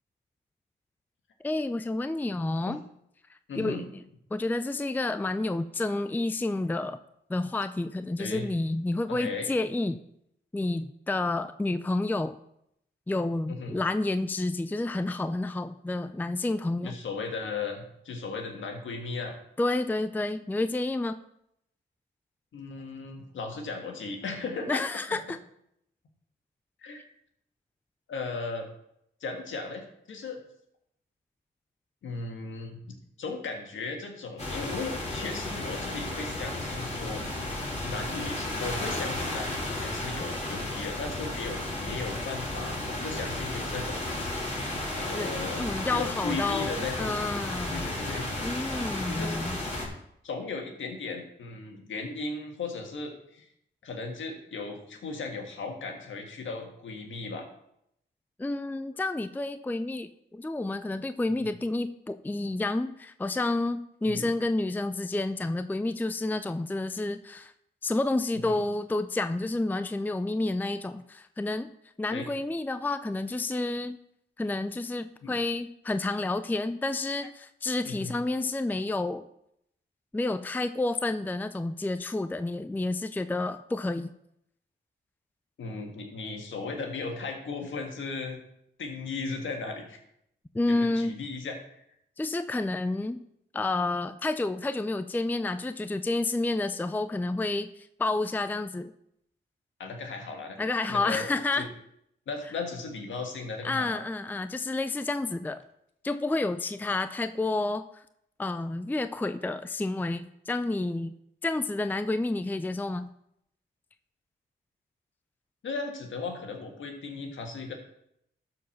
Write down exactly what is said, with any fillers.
哎，我想问你哦，有，嗯哼，我觉得这是一个蛮有争议性的的话题，可能就是诶你，你会不会，OK，介意你的女朋友有嗯哼，蓝颜知己，就是很好很好的男性朋友？就所谓的就所谓的男闺蜜啊。对对对，你会介意吗？嗯，老实讲，我记忆，呃，讲讲呢，就是嗯，总感觉这种，因为我确实我自己会相信说，男女是我会相信男女之间是有情敌的，但是没有没有办法，我不相信有这种呃那种要好闺蜜的到，那种，对嗯对对，就是嗯总有一点点嗯原因，或者是可能就有互相有好感才会去到闺蜜吧。嗯，这样你对闺蜜，就我们可能对闺蜜的嗯定义不一样，好像女嗯生跟女生之间讲的闺蜜就是那种真的是什么东西嗯哼，都都讲，就是完全没有秘密的那一种。可能男对，闺蜜的话，可能就是可能就是嗯会很常聊天，但是肢体上嗯面是没有没有太过分的那种接触的，你你也是觉得不可以。嗯，你你所谓的没有太过分是定义是在哪里？有没有举嗯，例一下？就是可能呃太久太久没有见面啦，就是久久见一次面的时候，可能会抱一下这样子，啊，那个还好啦，那个那个还好啊，那个就那那只是礼貌性的，那个还嗯好。嗯嗯，就是类似这样子的，就不会有其他太过呃越轨的行为。这样你这样子的男闺蜜，你可以接受吗？那样子的话，可能我不会定义它是一个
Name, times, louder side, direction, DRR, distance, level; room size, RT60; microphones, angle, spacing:
voice 1, 1.4-2.8 3.3-3.9 4.3-7.0 7.3-10.0 10.5-12.4 13.1-16.9 19.6-21.2 24.7-25.4 45.1-45.3 45.6-47.8 48.4-49.6 58.4-67.5 67.8-71.7 72.0-74.0 74.4-79.2 80.1-84.1 90.5-91.1 92.2-93.2 93.5-98.9 100.6-101.7 103.6-105.6 106.0-108.0 108.4-111.1 111.4-113.1, left 2 dB, 10° left, 11 dB, 0.4 m, -30 dB
voice 2, 3.5-3.8 8.2-8.5 9.1-9.5 13.5-13.8 16.8-19.4 22.5-24.8 25.1-25.2 26.8-27.0 28.1-28.7 29.2-30.4 32.0-44.0 45.0-47.1 47.7-48.3 49.0-49.3 50.2-53.5 53.8-57.5 64.0-64.3 68.4-68.6 72.1-72.3 75.2-75.3 77.8-78.1 85.6-88.4 88.8-90.0 90.7-91.6 99.8-101.3 101.5-101.7 102.3-104.1 115.6-117.7, left 4 dB, 80° left, 3 dB, 1.6 m, -36 dB
Noise texture, 34.4-49.8, left 1 dB, 35° left, 3.8 m, -33 dB
12.5 x 4.6 x 5.8 m, 0.77 s
cardioid pair, 65°, 20 cm